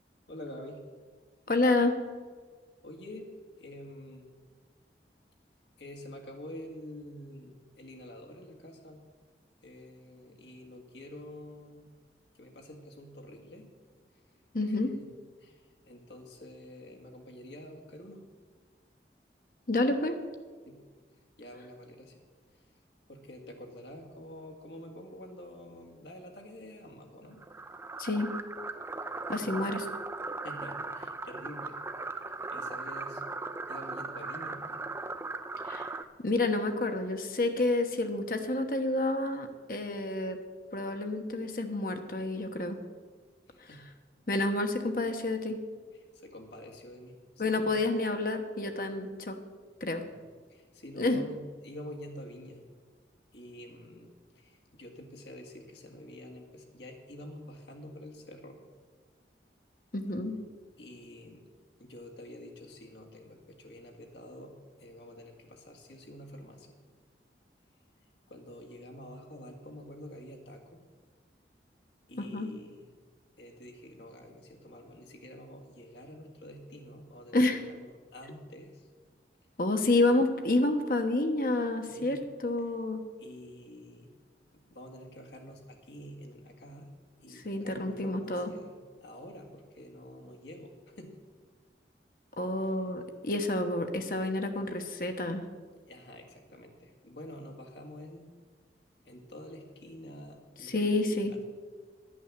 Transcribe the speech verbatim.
Hola Gaby. Hola. Oye, em, eh, se me acabó el, el inhalador en la casa eh, y no quiero que me pase este asunto horrible. Ujú. Entonces, ¿me acompañarías a buscar uno? Dale pues. ¿Sí? Ya, vale, vale, gracias. Porque te acordarás cómo, cómo me pongo cuando da el ataque de asma, ¿o no? Sí, así mueres. Terrible. Esa vez íbamos yendo para Viña. Mira, no me acuerdo. Yo sé que si el muchacho no te ayudaba, eh, probablemente hubieses muerto ahí, yo creo. Menos mal se compadeció de ti. Se compadeció de mí. Porque no podías ni Sí, hablar y yo estaba en shock, creo. si no, íbamos yendo a Viña. Y mm, yo te empecé a decir que se me habían empezado, ya íbamos bajando por el cerro Ujú. y yo te había dicho, si no tengo el pecho bien apretado, eh, vamos a tener que pasar sí o sí a una farmacia. Cuando llegamos abajo a Valpo me acuerdo que había taco Ajá. y eh, te dije, no, Gaby, me siento mal, ni siquiera vamos a llegar a nuestro destino, vamos a tener que llegar antes. Oh, sí, íbamos, íbamos para Viña, Sí, cierto. y vamos a tener que bajarnos aquí, en, acá, y Sí, para ir a una interrumpimos farmacia todo. ahora porque no, no llego. Oh, y esa, esa vaina era con receta. Ajá, exactamente. Bueno, nos bajamos en, en toda la esquina Sí, de... al- sí.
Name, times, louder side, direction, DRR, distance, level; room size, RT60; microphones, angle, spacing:
voice 1, 0.3-0.8 2.8-3.3 3.6-4.2 5.8-9.0 9.6-11.9 12.3-13.7 14.7-14.9 15.4-18.2 20.7-20.8 21.4-22.2 22.5-22.7 23.1-27.4 29.4-29.5 30.4-31.8 32.2-33.2 33.7-34.8 43.5-43.9 45.9-47.7 50.0-50.2 50.5-52.6 53.3-58.6 60.8-61.5 61.8-66.8 68.3-70.8 72.1-72.9 73.4-78.9 81.9-82.2 83.2-84.1 84.5-86.9 87.2-88.8 89.0-91.2 92.6-92.8 95.9-98.3 99.0-101.4, left 1 dB, 80° left, 2 dB, 2.0 m, -47 dB
voice 2, 1.5-2.0 14.5-14.9 19.7-20.2 28.0-28.3 29.3-29.8 35.7-35.9 36.2-40.4 40.7-42.8 44.3-45.6 47.4-49.4 49.8-50.0 51.0-51.2 59.9-60.4 72.2-72.5 77.3-77.6 79.6-83.0 87.3-88.5 92.4-95.4 100.6-101.3, left 2 dB, 50° left, 6 dB, 1.1 m, -29 dB
sound 1, 27.4-36.0, right 3 dB, 15° right, 0.5 m, -38 dB
11.0 x 9.8 x 7.4 m, 1.5 s
head